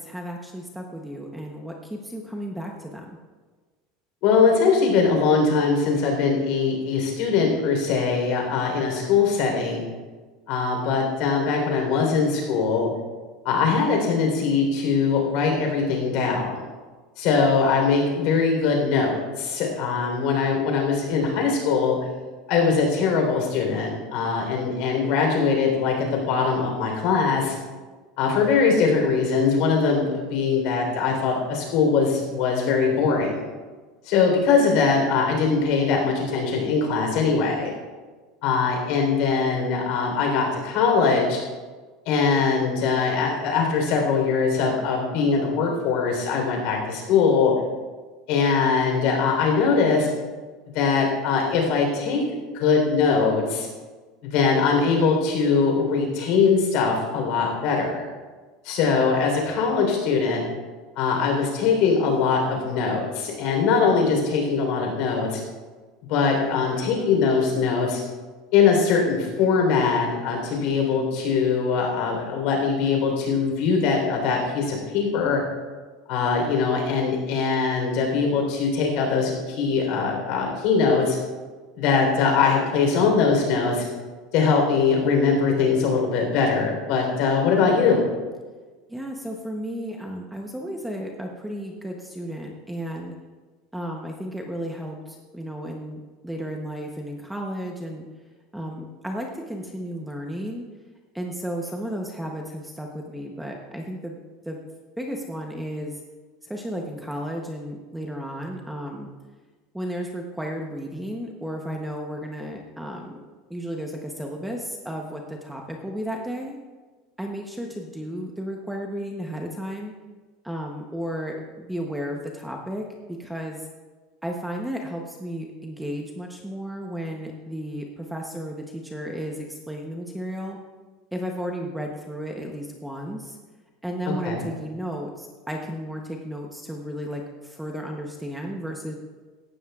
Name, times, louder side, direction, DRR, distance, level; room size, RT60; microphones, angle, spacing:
voice 1, 0.0-3.1 88.9-93.1 93.7-98.0 98.5-100.6 101.1-104.2 104.4-104.6 105.0-106.0 106.4-109.1 109.7-113.2 113.5-116.5 117.2-119.9 120.4-122.9 123.2-123.7 124.2-130.6 131.1-133.4 133.8-138.9, equal, 5° right, 1 dB, 0.8 m, -33 dB
voice 2, 4.2-9.8 10.5-12.9 13.5-16.6 17.2-22.0 22.5-27.5 28.2-33.4 34.0-37.7 38.4-41.4 42.1-47.5 48.3-50.1 50.7-52.2 52.5-53.7 54.2-58.0 58.6-60.4 61.0-65.4 66.1-68.0 68.5-75.4 76.1-81.2 81.8-83.9 84.3-88.1 134.1-134.4, left 5 dB, 55° left, 1 dB, 3.5 m, -22 dB
17.0 x 12.5 x 2.4 m, 1.4 s
cardioid pair, 170°, 0 cm